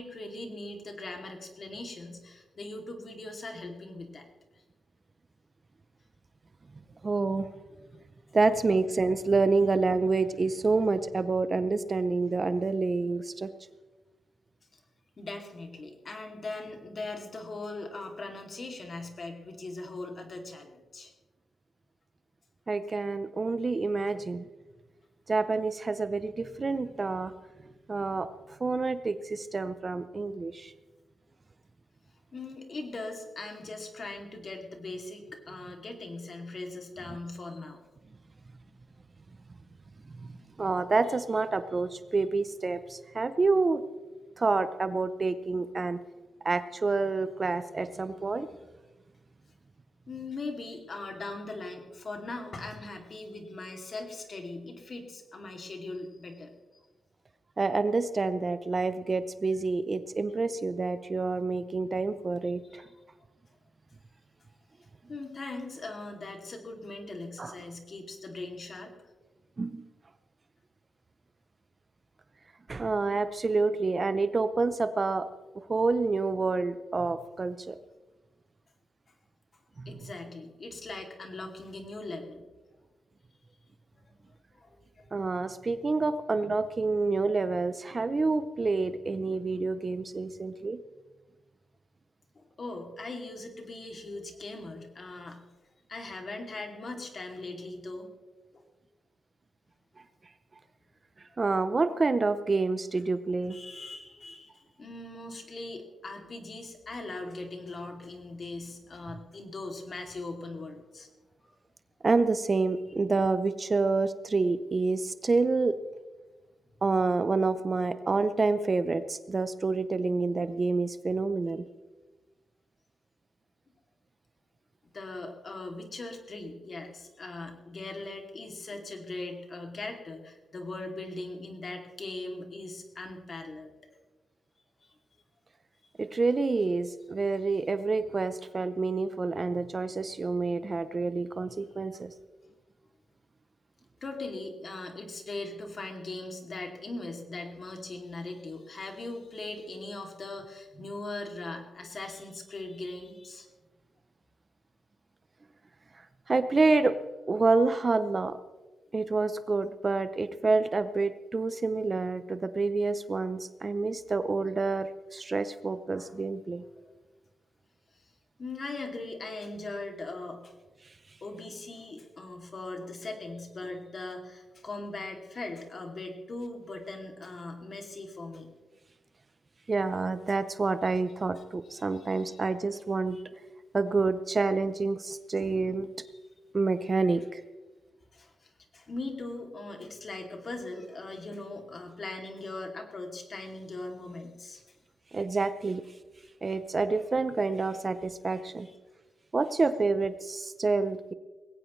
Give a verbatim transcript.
really need the grammar explanations, the YouTube videos are helping with that. Oh, that makes sense. Learning a language is so much about understanding the underlying structure. Definitely. And then there's the whole uh, pronunciation aspect, which is a whole other challenge. I can only imagine. Japanese has a very different uh, uh, phonetic system from English. Mm, it does. I'm just trying to get the basic uh, gettings and phrases down for now. Uh, that's a smart approach, baby steps. Have you thought about taking an actual class at some point? Mm, maybe uh, down the line. For now, I'm happy with my self study. It fits uh, my schedule better. I understand that life gets busy. It's impressive that you are making time for it. Mm, thanks. Uh, that's a good mental exercise. Keeps the brain sharp. Uh, absolutely, and it opens up a whole new world of culture. Exactly. It's like unlocking a new level. Uh, speaking of unlocking new levels, have you played any video games recently? Oh, I used to be a huge gamer. Uh, I haven't had much time lately though. Uh, what kind of games did you play? Mm, mostly R P Gs. I loved getting lost in this uh, in those massive open worlds. I'm the same. The Witcher three is still uh, one of my all time favorites. The storytelling in that game is phenomenal. The uh, Witcher three, yes. Uh, Geralt is such a great uh, character. The world building in that game is unparalleled. It really is. Very every quest felt meaningful, and the choices you made had really consequences. Totally, uh, it's rare to find games that invest that much in narrative. Have you played any of the newer uh, Assassin's Creed games? I played Valhalla. It was good, but it felt a bit too similar to the previous ones. I missed the older, stress focused gameplay. Mm, I agree. I enjoyed uh, O B C uh, for the settings, but the combat felt a bit too button uh, messy for me. Yeah, that's what I thought too. Sometimes I just want a good, challenging, stealth mechanic. Me too. Uh, it's like a puzzle. Uh, you know, uh, planning your approach, timing your moments. Exactly. It's a different kind of satisfaction. What's your favorite stealth game?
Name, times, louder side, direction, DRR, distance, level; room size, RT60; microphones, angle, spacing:
voice 1, 0.0-4.3 15.2-21.1 32.3-37.8 50.1-56.5 62.7-62.9 65.1-68.9 79.9-82.5 83.9-84.0 84.5-85.1 92.3-95.4 95.9-98.1 98.5-98.6 103.5-111.1 111.4-111.5 124.9-133.7 134.8-134.9 135.8-135.9 144.0-153.5 165.9-166.2 167.9-168.0 168.4-170.6 171.2-178.5 181.4-182.4 183.1-183.2 188.1-194.6 198.6-198.7, left 2 dB, 40° left, 3 dB, 2.6 m, -40 dB
voice 2, 7.0-7.5 8.3-13.5 22.7-24.5 25.3-27.3 27.9-30.7 40.2-43.8 44.4-46.0 46.4-48.5 57.6-62.8 67.4-67.5 69.6-69.9 72.7-75.3 75.7-77.8 79.8-79.9 85.1-90.8 101.4-103.6 112.0-115.8 116.8-121.6 136.0-142.1 156.3-157.0 157.3-158.4 158.9-166.6 179.7-183.2 183.7-185.9 186.5-187.4 195.1-195.8 196.4-198.7 199.3-201.1, right 3 dB, 30° right, 12 dB, 0.6 m, -28 dB
20.5 x 17.5 x 3.2 m, 1.2 s
wide cardioid pair, 130°, 0 cm